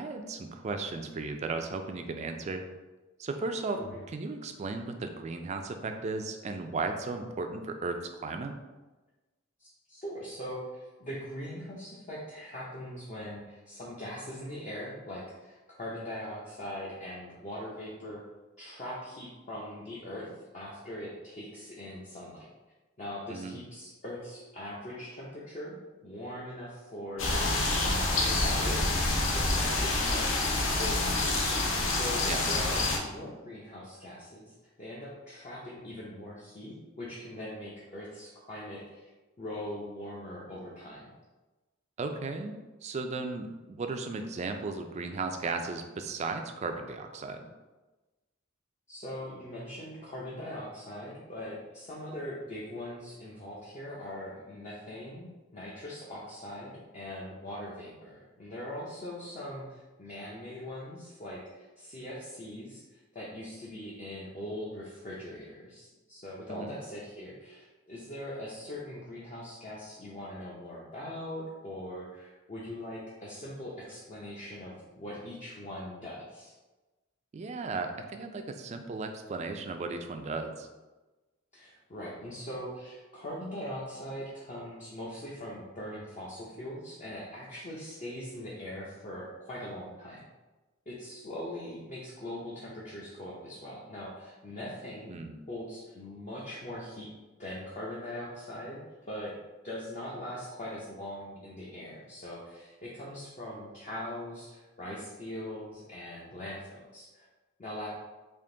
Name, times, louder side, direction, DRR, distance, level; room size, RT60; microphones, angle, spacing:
voice 1, 0.0-2.6 3.2-3.8 4.1-8.5 23.3-23.6 32.3-32.4 42.0-47.5 66.5-66.7 77.3-80.7 95.1-95.4, right 3 dB, 35° right, 5 dB, 0.3 m, -35 dB
voice 2, 9.6-18.2 18.6-20.3 20.5-22.5 23.0-39.1 39.4-41.1 48.9-76.5 81.5-90.2 90.9-95.2 95.5-97.1 97.4-98.8 99.1-99.3 99.6-107.3 107.6-107.9, left 1 dB, 35° left, -6 dB, 0.6 m, -41 dB
sound 1, 27.2-33.0, left 2 dB, 75° left, 0.7 m, -27 dB
3.6 x 2.5 x 3.7 m, 1.2 s
head